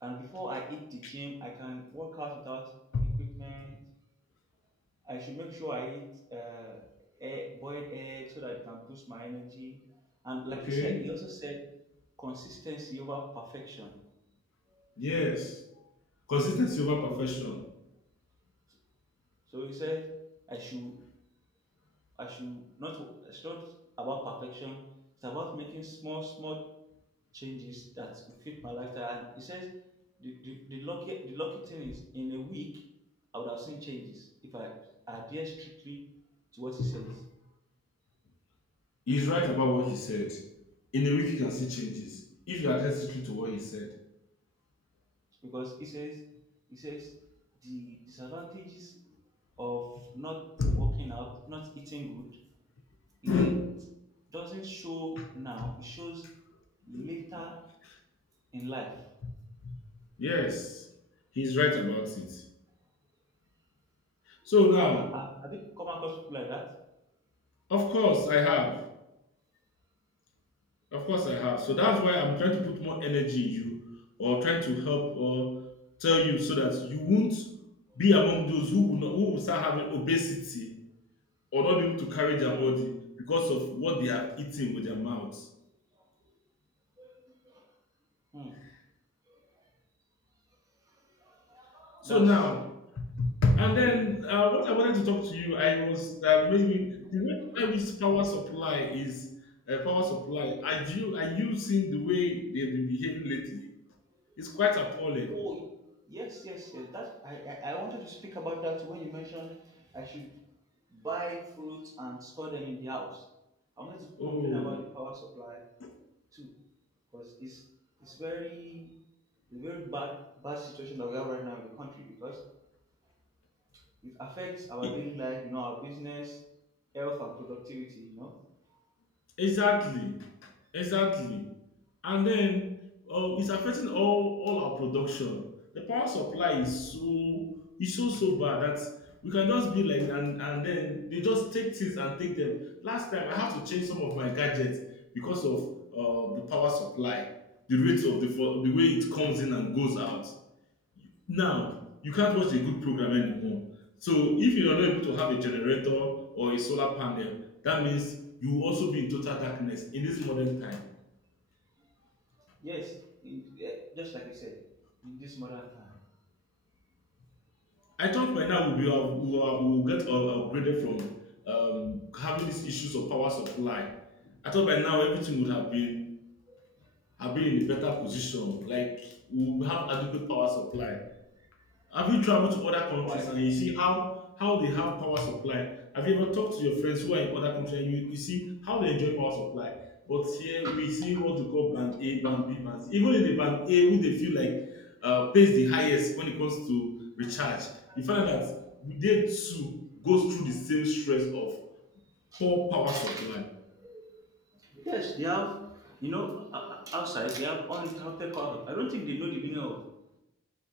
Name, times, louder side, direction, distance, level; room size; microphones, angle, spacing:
voice 1, 0.0-2.7 3.2-3.8 5.0-6.0 6.3-6.8 7.2-9.8 10.2-11.6 12.2-13.9 14.8-14.9 17.0-17.5 19.5-20.1 20.5-21.0 22.2-24.8 25.2-26.6 27.3-29.7 30.2-32.8 33.3-34.7 35.1-36.0 36.5-37.2 45.4-46.2 46.7-47.1 47.6-49.0 49.6-50.4 50.8-52.3 53.2-53.5 54.3-56.3 56.9-57.6 58.5-59.1 64.4-66.7 82.5-82.7 85.9-86.0 87.0-87.6 88.3-88.6 89.3-89.7 90.9-92.3 93.8-94.0 96.8-97.2 97.6-97.7 104.3-104.4 105.3-105.7 106.1-110.4 110.9-113.3 113.8-115.6 116.3-116.5 117.1-117.6 118.0-118.9 119.5-120.2 120.4-122.4 123.7-126.4 126.9-128.3 154.9-155.2 162.6-163.0 163.2-164.6 165.0-165.9 167.8-167.9 176.5-176.9 182.2-182.5 183.0-183.6 190.2-190.4 190.6-190.8 192.2-192.3 197.2-198.0 202.3-202.4 202.9-203.4 203.8-204.1 204.5-209.9, equal, 15° right, 0.5 m, -39 dB
voice 2, 2.9-3.5 10.5-11.0 15.0-15.6 16.3-17.6 36.8-36.9 39.1-40.4 40.9-43.9 50.6-50.9 53.3-53.7 55.6-55.7 56.9-57.1 59.2-59.3 59.7-59.8 60.2-60.8 61.4-62.4 64.5-65.0 67.7-68.9 70.9-73.9 74.2-75.6 76.0-77.5 78.0-80.7 81.5-83.0 83.3-85.5 92.0-92.6 93.0-99.2 99.7-103.7 104.4-105.3 114.2-114.8 115.8-115.9 124.8-125.0 129.4-131.5 132.0-132.7 133.1-135.5 135.7-137.5 137.8-138.9 139.2-144.8 145.1-145.7 145.9-147.3 147.7-150.3 151.0-151.8 152.0-153.6 154.0-157.4 157.6-160.8 168.0-171.1 171.5-173.9 174.4-176.0 177.2-181.0 181.9-189.8 190.1-194.6 195.0-198.5 198.8-199.8 200.0-201.6 202.4-203.4, left 3 dB, 80° left, 0.4 m, -28 dB
6.8 x 2.6 x 2.4 m
head